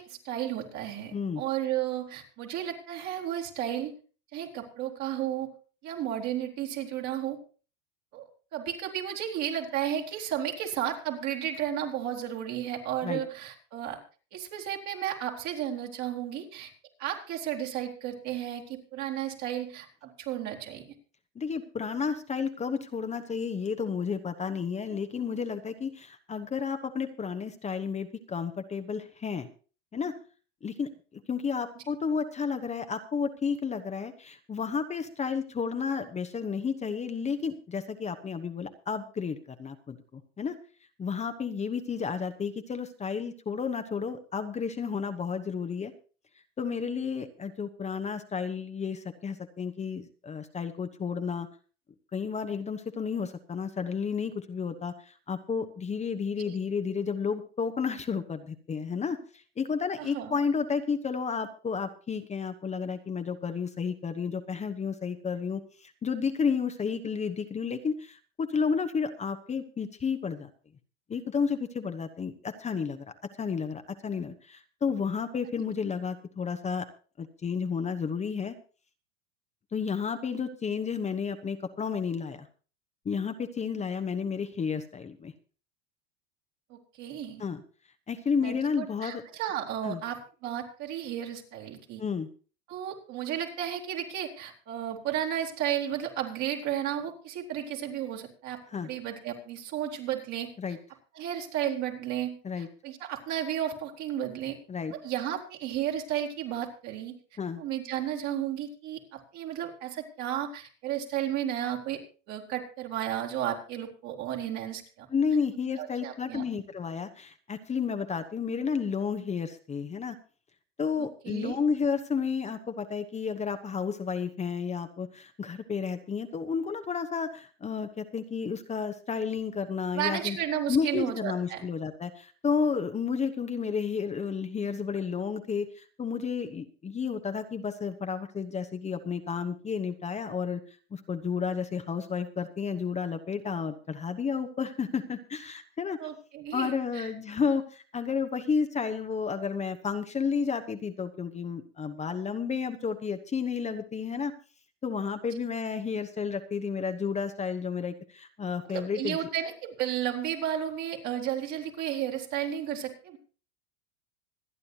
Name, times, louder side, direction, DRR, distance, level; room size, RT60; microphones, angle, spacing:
voice 1, 0.0-3.9 4.3-5.5 5.8-7.4 8.1-8.3 8.5-14.0 14.3-16.7 17.0-20.8 31.8-31.9 56.5-56.6 60.0-60.4 86.7-87.4 88.4-92.0 92.7-100.5 101.1-104.6 104.9-107.1 107.6-112.0 112.3-115.1 115.8-116.4 121.0-121.5 129.9-131.6 146.0-147.1 158.7-163.2, right 10 dB, 55° right, 1 dB, 3.8 m, -33 dB
voice 2, 1.1-1.4 13.0-13.2 21.4-29.5 29.9-30.1 30.6-30.9 31.3-40.5 41.0-45.9 46.6-51.5 52.1-59.2 59.6-70.5 71.1-73.1 73.4-76.9 77.2-78.5 79.7-82.5 83.0-85.3 87.4-87.6 88.1-89.2 89.8-90.0 92.0-92.3 98.7-98.9 100.6-100.8 102.4-102.7 104.7-104.9 107.4-107.6 115.1-120.2 120.8-130.4 130.7-140.6 140.9-146.0 146.5-154.3 154.8-159.2, left 6 dB, 20° left, 8 dB, 1.0 m, -31 dB
25.5 x 9.6 x 2.9 m, 0.37 s
supercardioid pair, 105°, 32 cm